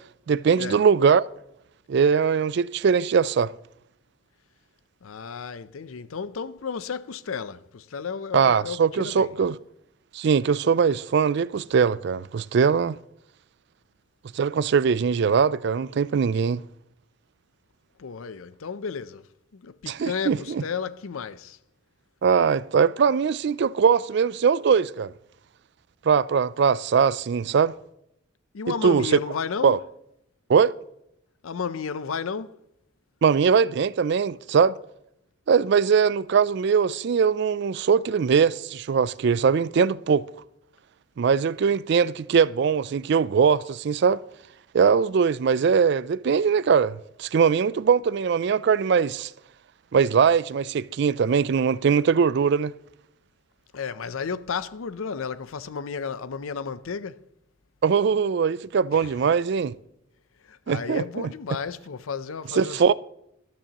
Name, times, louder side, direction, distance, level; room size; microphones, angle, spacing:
voice 1, 0.3-1.2 1.9-3.5 8.3-9.6 10.1-13.0 14.3-16.6 19.9-20.6 22.2-25.1 26.1-27.7 28.8-29.1 29.6-29.8 30.5-30.8 33.2-34.7 35.5-40.3 41.2-44.2 44.7-49.3 49.9-52.7 57.8-59.7 60.7-61.0 62.5-62.9, right 6 dB, 55° right, 0.3 m, -21 dB
voice 2, 5.0-9.3 18.0-21.6 28.5-29.8 31.4-32.5 53.7-57.2 58.9-59.1 60.4-62.9, left 6 dB, 85° left, 0.6 m, -33 dB
14.0 x 12.5 x 2.9 m
head